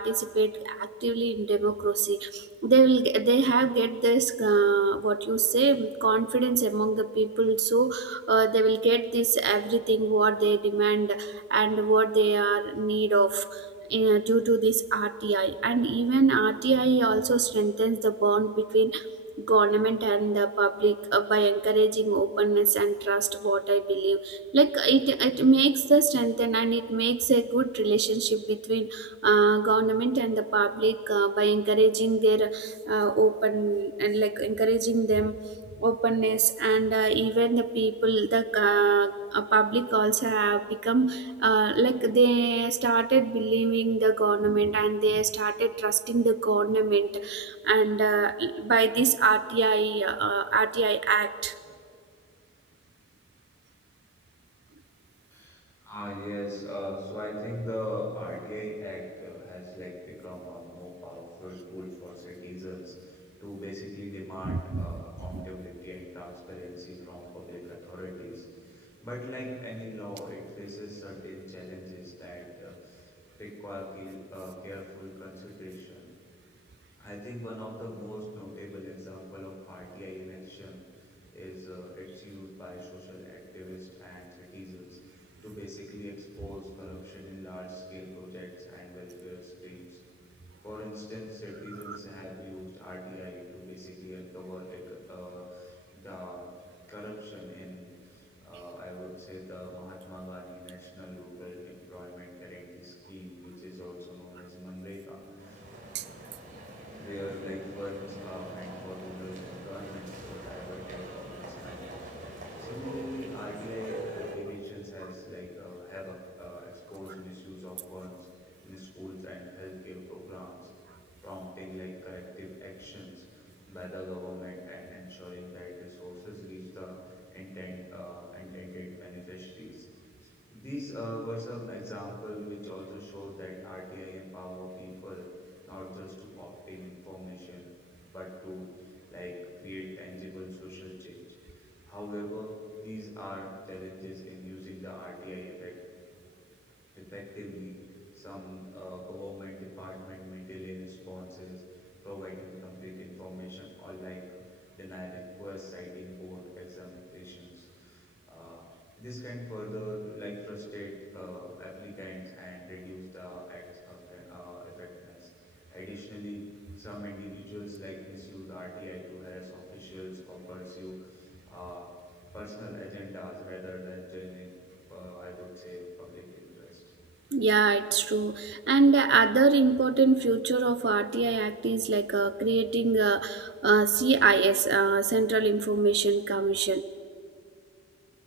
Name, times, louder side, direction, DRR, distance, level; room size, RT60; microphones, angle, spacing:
voice 1, 0.0-19.1 19.4-35.4 35.8-51.5 64.5-64.6 91.9-92.0 105.9-106.0 177.3-186.8, right 4 dB, 60° right, 14 dB, 0.6 m, -24 dB
voice 2, 55.3-76.1 77.0-85.0 85.4-90.0 90.6-96.5 96.9-105.6 106.9-112.0 112.6-118.3 118.6-120.7 121.2-129.8 130.2-135.3 135.6-137.7 138.0-141.3 141.5-145.7 146.9-147.8 148.1-151.6 152.0-158.7 159.0-166.4 166.8-171.9 172.3-174.5 174.9-176.8, equal, 15° left, -2 dB, 6.1 m, -42 dB
sound 1, 105.4-114.3, right 1 dB, 40° right, 5.8 m, -43 dB
27.0 x 21.5 x 8.5 m, 2.3 s
head